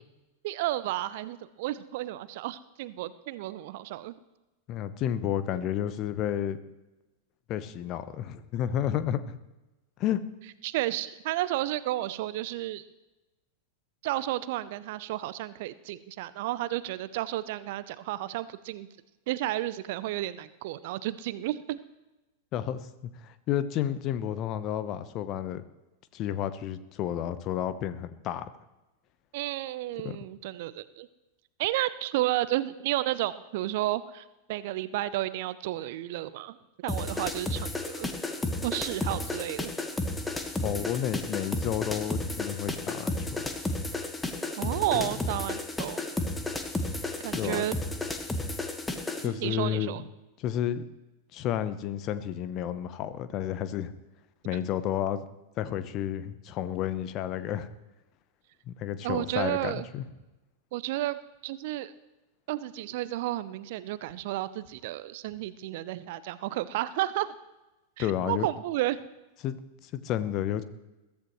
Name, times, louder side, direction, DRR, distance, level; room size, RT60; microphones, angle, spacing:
voice 1, 0.4-4.2 10.6-12.8 14.0-18.9 19.3-21.8 29.3-31.1 31.6-36.6 36.8-38.1 38.6-39.7 44.6-46.0 47.2-47.7 49.2-50.0 59.0-59.8 60.7-61.9 62.5-67.3 68.0-69.0, right 15 dB, 50° right, 16 dB, 0.6 m, -32 dB
voice 2, 4.7-6.6 7.5-9.4 10.0-10.2 22.5-22.8 23.2-25.6 26.1-28.4 30.0-30.2 40.6-43.4 44.9-45.1 47.4-47.6 49.2-50.0 50.4-50.8 51.3-53.9 54.4-55.2 55.6-57.7 58.7-60.0 68.0-68.5 69.4-69.6 69.8-70.6, left 10 dB, 35° left, 13 dB, 0.9 m, -31 dB
sound 1, 36.9-49.3, left 2 dB, 10° left, 1.5 m, -33 dB
22.0 x 14.0 x 3.1 m, 1.0 s
figure-of-eight pair, 95°, 0 cm